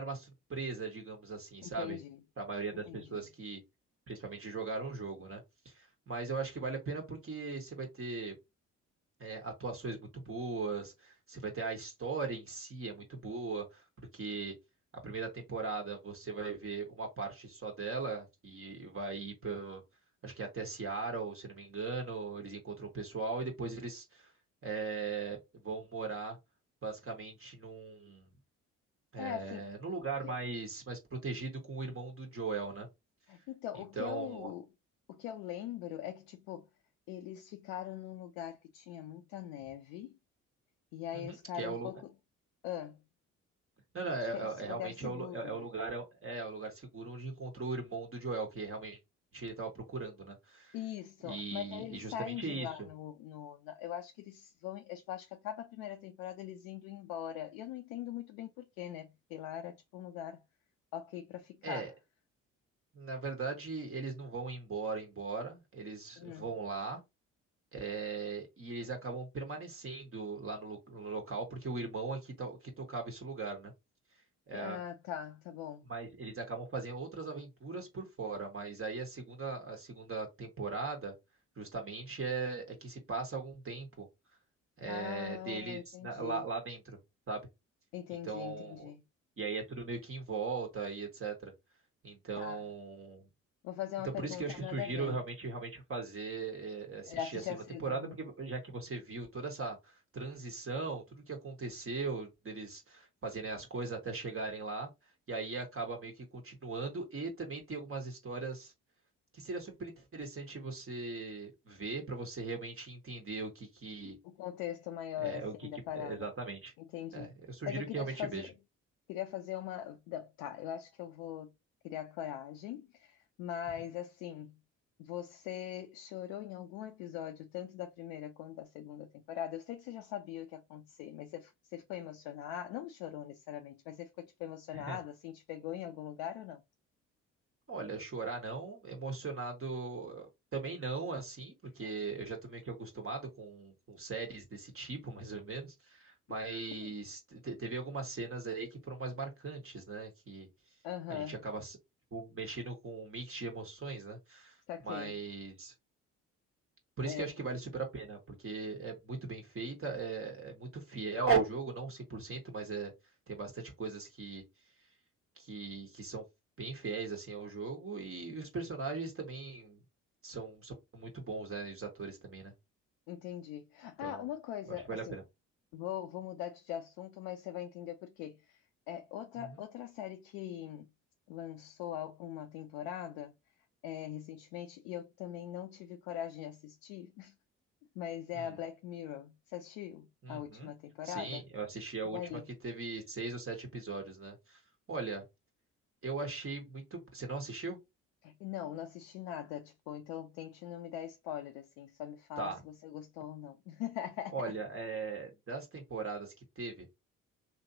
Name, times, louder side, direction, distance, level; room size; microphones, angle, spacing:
voice 1, 0.0-2.0 2.4-3.6 4.1-8.3 9.2-13.8 14.1-14.5 15.0-19.8 20.2-24.3 24.6-25.4 25.6-26.4 26.8-28.3 29.1-32.9 33.7-34.5 41.1-41.9 43.9-49.0 49.3-50.8 51.2-52.7 61.6-61.9 62.9-67.0 67.7-73.7 74.5-74.8 75.9-81.1 81.6-84.0 84.8-87.0 87.3-87.4 88.2-88.9 89.4-91.5 92.0-93.2 94.2-97.4 97.8-104.9 105.3-108.7 109.3-114.2 115.2-115.5 115.9-116.7 117.1-118.5 134.7-135.0 137.7-140.3 140.5-150.5 151.1-151.8 152.1-154.6 154.8-155.7 157.0-162.9 163.3-164.4 165.4-166.2 166.6-169.8 170.2-172.5 174.0-174.3 174.7-175.2 188.3-188.5 190.2-190.7 191.0-194.6 194.9-195.2 196.0-197.8 202.4-202.6 204.3-206.9, right 4 dB, 35° right, 1.3 m, -39 dB
voice 2, 1.6-2.2 2.9-3.2 29.2-29.7 30.2-30.3 33.3-34.7 35.1-36.7 37.1-40.1 40.9-42.1 42.6-43.0 44.3-45.7 50.7-60.4 60.9-61.9 66.2-66.5 74.5-75.9 84.9-86.4 87.9-89.0 92.4-92.7 93.6-95.2 97.0-98.1 114.2-116.3 116.8-117.3 117.7-118.5 119.1-121.5 121.8-124.6 125.0-136.6 141.8-141.9 146.8-146.9 150.8-151.4 154.7-155.1 157.1-157.3 173.1-175.2 175.7-178.6 178.9-180.9 181.3-183.3 183.8-187.3 188.0-191.4 192.1-192.5 198.2-204.3, left 11 dB, 70° left, 0.5 m, -42 dB
3.1 x 2.8 x 2.7 m
hypercardioid pair, 50°, 38 cm